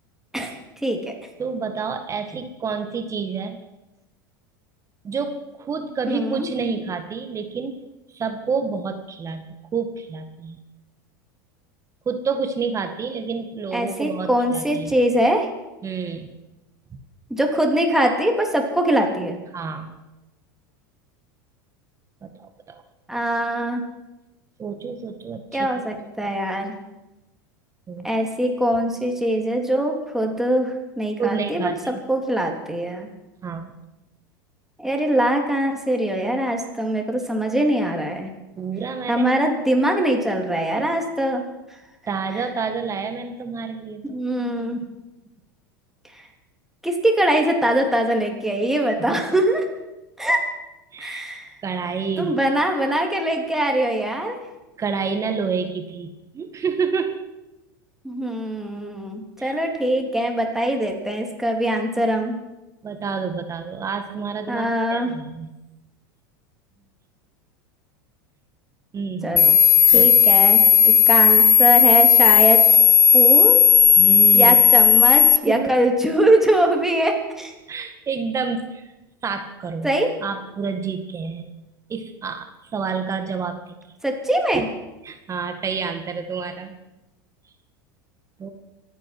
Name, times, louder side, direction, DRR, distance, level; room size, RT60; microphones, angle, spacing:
voice 1, 0.3-1.0 6.1-6.5 13.7-15.5 17.3-19.4 23.1-23.8 25.5-26.8 28.0-33.1 34.8-38.3 39.1-41.4 44.0-44.8 46.8-49.6 50.2-50.4 51.0-51.5 52.2-54.4 58.0-62.4 64.5-65.1 69.2-69.6 69.9-72.6 73.1-73.6 74.3-77.5 79.8-80.1 84.0-84.7, right 1 dB, 5° right, 2 dB, 3.3 m, -22 dB
voice 2, 1.4-3.6 5.0-7.8 8.1-9.4 9.7-10.6 12.1-14.9 15.8-16.3 19.5-20.0 22.2-22.8 24.6-25.7 27.9-28.1 31.2-32.0 33.4-33.7 38.6-39.3 40.8-40.9 42.1-44.2 49.0-49.2 50.9-51.2 51.6-52.4 54.8-57.2 59.4-59.5 62.8-65.5 68.9-69.3 69.9-70.2 74.0-74.6 75.5-75.7 77.7-78.8 79.2-79.9 80.2-81.5 81.9-83.9 84.5-84.7 85.0-86.7 88.4-88.5, right 5 dB, 25° right, 6 dB, 1.9 m, -29 dB
sound 1, 69.4-75.4, left 8 dB, 30° left, 0.9 m, -13 dB
25.0 x 9.3 x 6.1 m, 0.99 s
hypercardioid pair, 90°, 12 cm